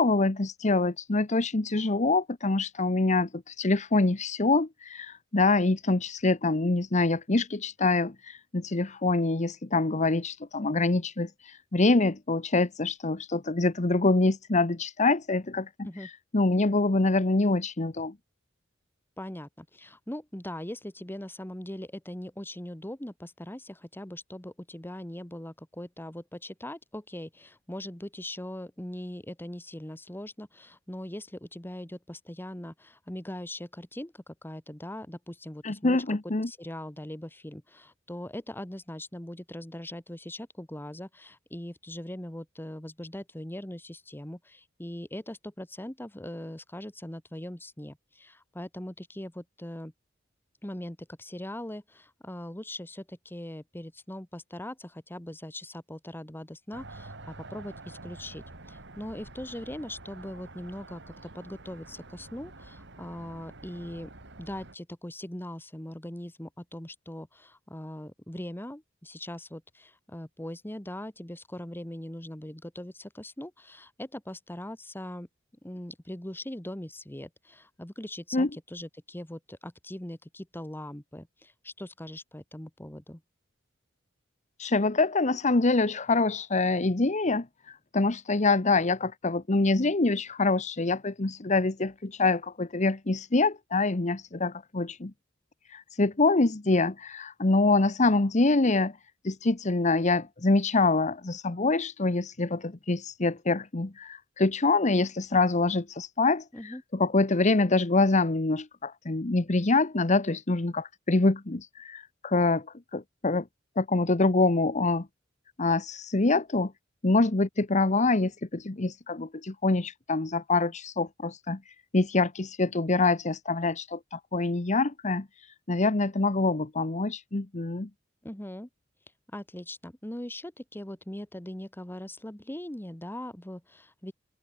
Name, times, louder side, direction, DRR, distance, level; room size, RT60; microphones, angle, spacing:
voice 1, 0.0-15.7 16.3-18.1 35.6-36.5 78.3-78.5 84.6-95.1 95.7-99.0 99.2-112.7 112.9-113.5 113.8-115.1 115.6-116.7 117.0-121.6 121.9-125.3 125.7-127.9, left 3 dB, 40° left, 1.0 m, -25 dB
voice 2, 19.2-36.0 36.5-49.9 50.6-58.4 58.7-64.1 64.4-75.3 75.6-83.2 106.5-106.8 128.2-128.7 129.3-134.1, left 1 dB, 10° left, 1.5 m, -40 dB
sound 1, 56.7-64.8, right 2 dB, 65° right, 3.6 m, -47 dB
open air
head